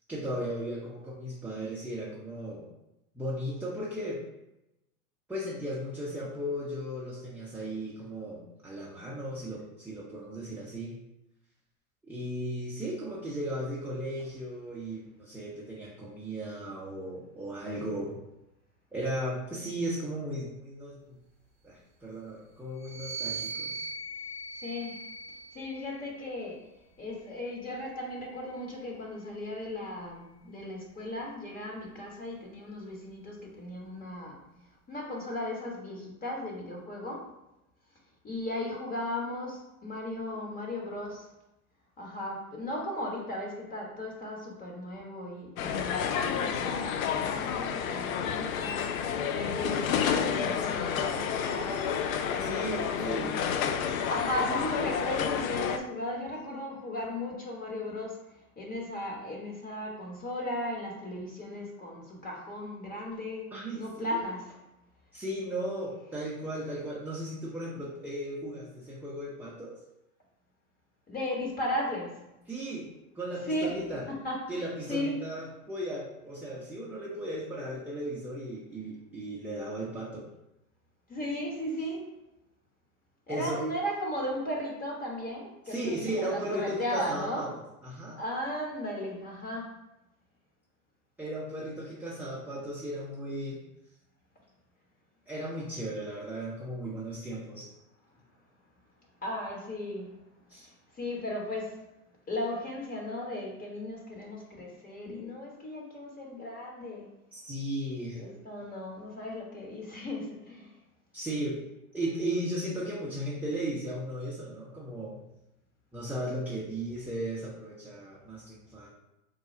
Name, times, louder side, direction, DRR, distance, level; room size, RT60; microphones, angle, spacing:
voice 1, 0.1-2.7 3.1-4.2 5.3-11.0 12.1-18.2 18.9-21.2 21.6-23.7 52.4-53.3 63.5-64.2 65.1-69.7 72.5-72.9 73.1-74.0 74.5-80.2 83.3-83.6 85.6-87.5 87.8-88.2 91.2-93.6 95.3-97.7 100.5-100.7 107.3-108.2 111.1-111.6 111.9-115.2 115.9-118.9, right 1 dB, 5° right, -7 dB, 0.6 m, -36 dB
sound 1, 22.8-26.4 27.2-28.8, right 3 dB, 85° left, 1.1 m, -41 dB
voice 2, 24.6-25.0 25.5-26.7 27.0-34.4 34.9-37.3 38.2-41.3 42.0-52.1 53.0-53.3 54.1-58.2 58.6-63.5 63.7-64.6 71.1-72.2 73.5-73.8 74.1-75.2 81.1-82.1 83.3-87.5 88.2-89.7 99.2-100.2 100.9-101.8 102.3-107.1 108.1-110.7, left 1 dB, 20° left, -1 dB, 1.1 m, -36 dB
sound 2, 45.6-55.8, left 7 dB, 70° left, 0.5 m, -30 dB
3.8 x 2.2 x 4.3 m, 0.92 s
hypercardioid pair, 100°, 43 cm